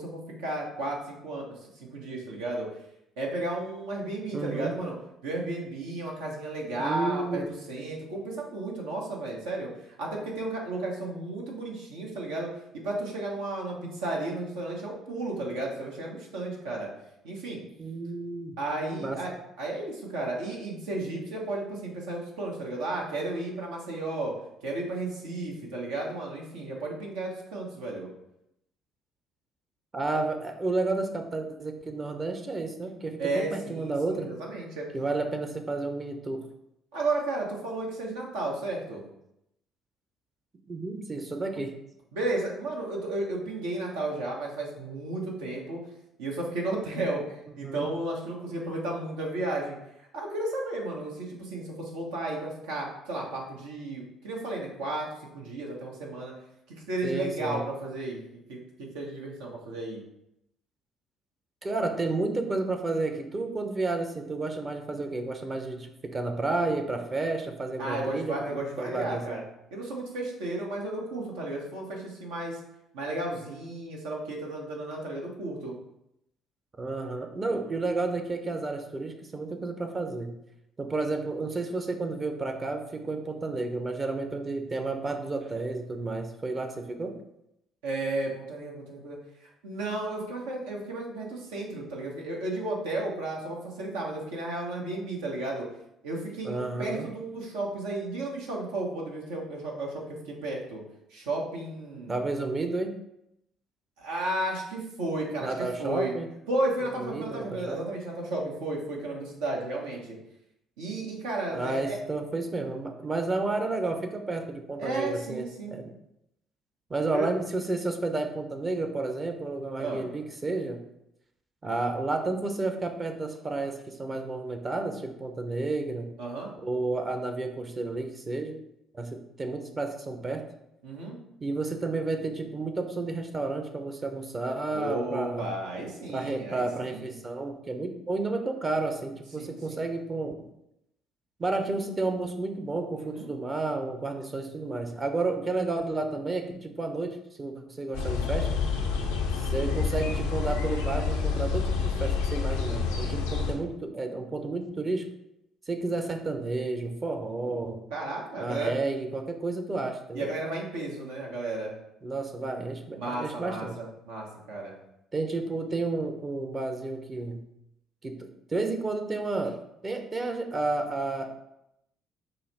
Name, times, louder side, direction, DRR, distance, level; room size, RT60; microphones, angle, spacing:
voice 1, 0.0-2.7 3.2-4.9 5.2-9.7 10.0-12.5 12.8-16.9 17.2-17.6 18.6-24.3 24.6-28.1 33.2-33.9 34.2-34.9 36.9-39.0 42.1-45.8 46.2-55.1 55.3-56.3 56.7-60.0 67.8-69.4 69.7-72.6 72.9-75.8 87.8-95.7 96.0-100.8 101.1-102.2 104.0-106.1 106.5-110.2 110.8-112.0 114.8-115.8 117.1-117.3 119.8-120.1 126.2-126.5 130.8-131.2 134.7-137.1 139.4-139.8 142.9-143.3 157.4-157.6 157.9-158.7 160.1-161.7 163.0-164.7, right 2 dB, 75° right, -2 dB, 0.9 m, -33 dB
voice 2, 4.3-4.7 6.8-7.5 17.8-18.6 18.9-19.2 29.9-34.3 34.9-36.5 40.7-41.7 47.6-47.9 57.0-57.6 61.6-69.4 76.8-80.4 80.8-87.2 96.4-97.1 102.1-102.9 105.4-106.3 107.0-107.8 111.5-115.9 116.9-120.8 121.6-126.1 126.6-128.6 128.9-130.4 131.4-135.6 136.1-140.5 141.4-148.6 149.4-155.1 155.7-157.9 158.4-160.3 162.0-163.8 165.1-167.4 168.0-169.6 169.8-171.4, right 3 dB, 30° right, 5 dB, 0.8 m, -31 dB
sound 1, 147.9-153.6, left 5 dB, 80° left, 0.5 m, -28 dB
5.4 x 2.1 x 4.1 m, 0.82 s
hypercardioid pair, 50°, 0 cm